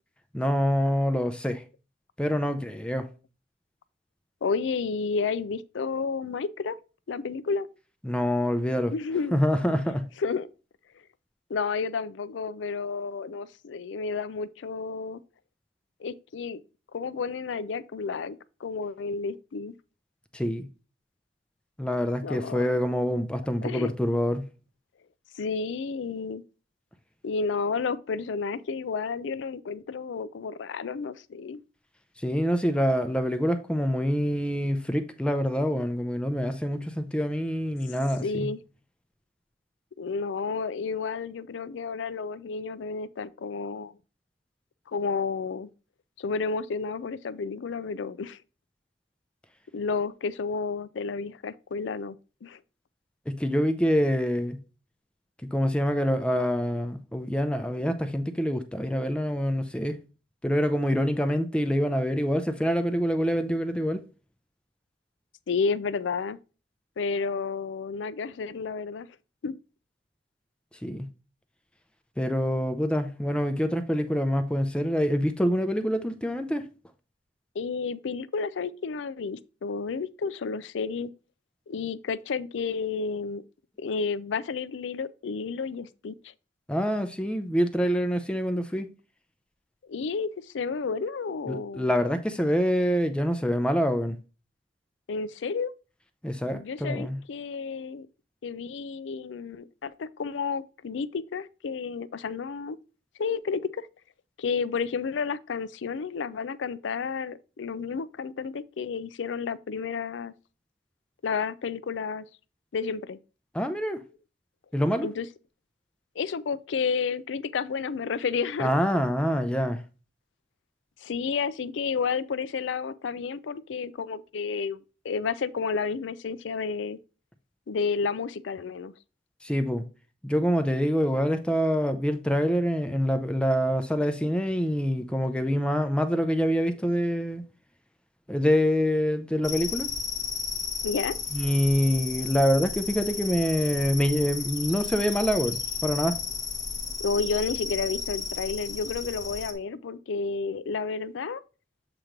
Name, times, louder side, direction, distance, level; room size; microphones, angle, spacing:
voice 1, 0.3-1.6 2.2-3.1 8.0-8.9 9.3-10.1 20.3-20.7 21.8-24.5 32.2-38.5 53.3-54.6 55.4-60.0 60.4-64.0 70.8-71.1 72.2-76.7 86.7-88.9 91.5-94.2 96.2-97.2 113.5-114.0 114.7-115.1 118.6-119.8 129.4-129.8 130.2-137.4 138.3-139.9 141.3-146.2, equal, 5° left, 0.5 m, -26 dB
voice 2, 4.4-6.8 7.1-7.7 8.9-9.3 10.2-10.5 11.5-15.2 16.0-16.6 16.9-19.7 22.2-22.6 23.6-23.9 25.3-26.4 27.2-31.6 38.2-38.6 40.0-43.9 44.9-45.7 46.2-48.4 49.7-52.2 52.4-52.6 65.5-66.4 67.0-69.1 69.4-69.5 77.6-81.1 81.7-83.4 83.8-86.3 89.9-91.9 95.1-95.7 96.5-98.1 98.4-102.8 103.2-103.9 104.4-110.3 111.2-112.2 112.7-113.2 115.0-115.3 116.2-118.7 121.0-124.8 125.0-127.0 127.7-128.9 140.8-141.2 147.0-151.4, left 5 dB, 85° left, 0.4 m, -31 dB
sound 1, 139.4-149.5, left 6 dB, 20° left, 1.0 m, -33 dB
7.7 x 3.0 x 5.0 m
head